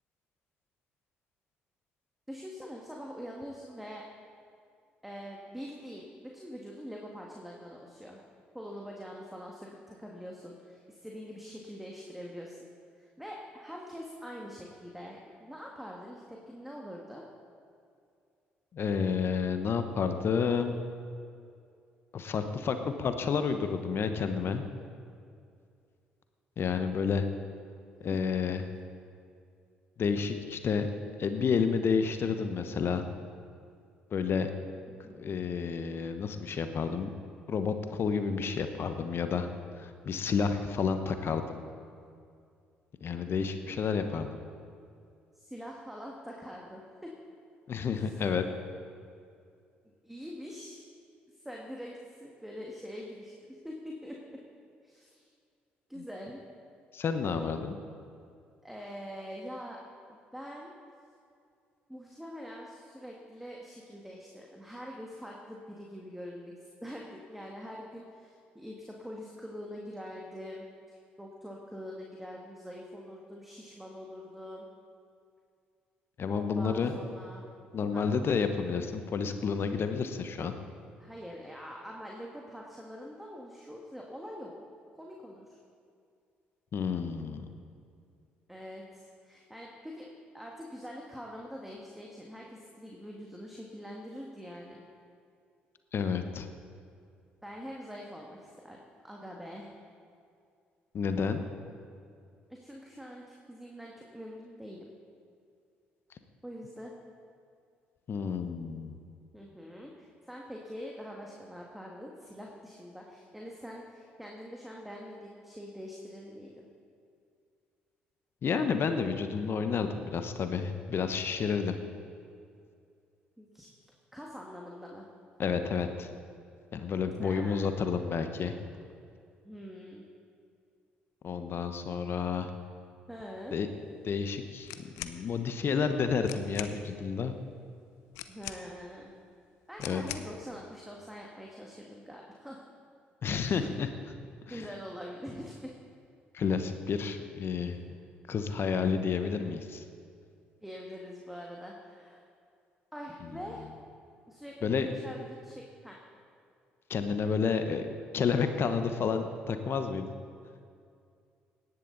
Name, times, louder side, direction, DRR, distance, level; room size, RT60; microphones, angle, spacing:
voice 1, 2.3-4.0 5.0-8.2 8.5-12.6 13.0-17.3 34.9-35.4 45.3-47.1 47.9-48.2 50.0-50.9 51.3-54.4 54.8-55.3 55.9-56.4 58.6-59.8 60.1-60.7 61.9-74.7 76.3-77.4 77.9-78.1 81.0-84.6 84.9-85.6 88.5-90.1 90.3-94.8 97.4-98.8 99.0-99.8 102.5-104.9 106.4-106.9 109.3-116.7 123.4-123.7 124.1-125.1 127.2-127.7 129.4-130.0 133.1-133.6 138.3-139.1 139.7-142.6 143.5-143.6 144.5-145.7 147.6-147.8 150.6-152.3 152.9-153.7 154.3-156.0, equal, 5° right, -1 dB, 1.9 m, -44 dB
voice 2, 18.7-20.7 22.1-24.6 26.6-27.3 28.0-28.6 30.0-30.9 31.2-33.0 34.1-34.5 35.1-37.1 37.5-39.5 39.8-41.6 43.0-44.4 47.7-48.4 56.0-56.1 56.9-57.8 76.2-77.0 77.7-80.5 86.7-87.5 95.9-96.5 100.9-101.4 108.1-109.0 118.4-121.8 125.4-126.1 126.7-128.5 131.2-132.5 133.5-133.7 134.0-137.3 139.8-140.0 143.2-144.1 144.5-144.7 146.3-147.8 148.3-149.8 153.2-153.3 154.6-154.9 156.9-157.9 158.1-160.1, left 6 dB, 50° left, 8 dB, 1.0 m, -30 dB
sound 1, 134.6-135.2 135.9-136.0 136.2-136.8 138.1-138.9 139.8-140.3, left 13 dB, 70° left, 0.6 m, -41 dB
17.5 x 11.0 x 4.0 m, 2.4 s
hypercardioid pair, 50°, 5 cm